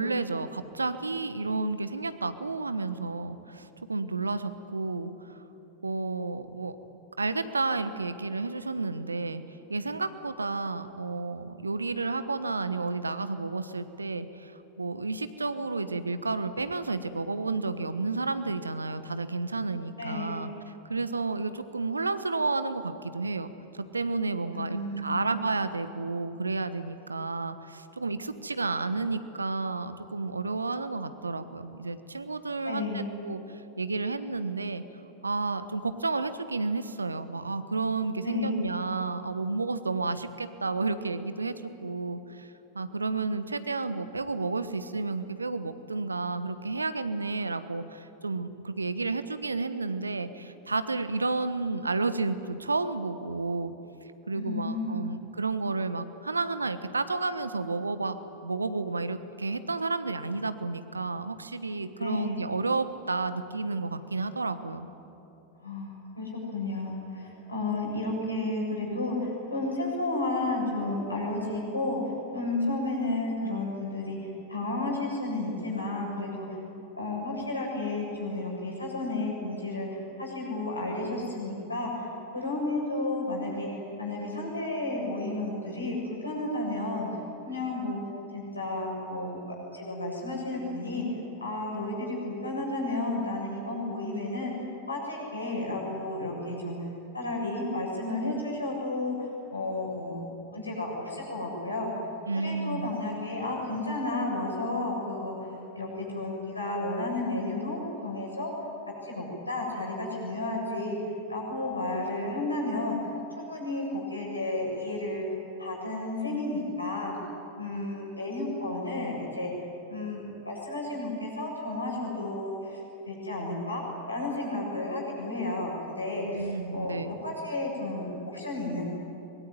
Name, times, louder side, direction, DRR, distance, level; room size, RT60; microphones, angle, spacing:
voice 1, 0.0-5.4 5.8-6.8 7.2-34.8 35.2-53.7 54.3-58.2 58.4-64.9 102.3-102.9 126.3-127.2, right 3 dB, 80° right, 12 dB, 1.2 m, -31 dB
voice 2, 20.0-20.4 24.5-25.3 32.6-33.1 38.2-38.6 54.3-55.1 62.0-62.4 65.6-72.0 72.3-76.5 76.9-82.1 82.3-83.7 84.0-85.9 86.2-87.1 87.4-88.0 88.3-89.4 89.7-91.0 91.4-94.5 94.9-96.9 97.1-100.2 100.5-101.9 102.4-108.5 109.0-110.9 111.3-113.1 113.4-115.3 115.6-117.1 117.6-128.8, left 2 dB, 85° left, -2 dB, 7.7 m, -32 dB
24.0 x 21.5 x 9.5 m, 3.0 s
figure-of-eight pair, 90°, 0 cm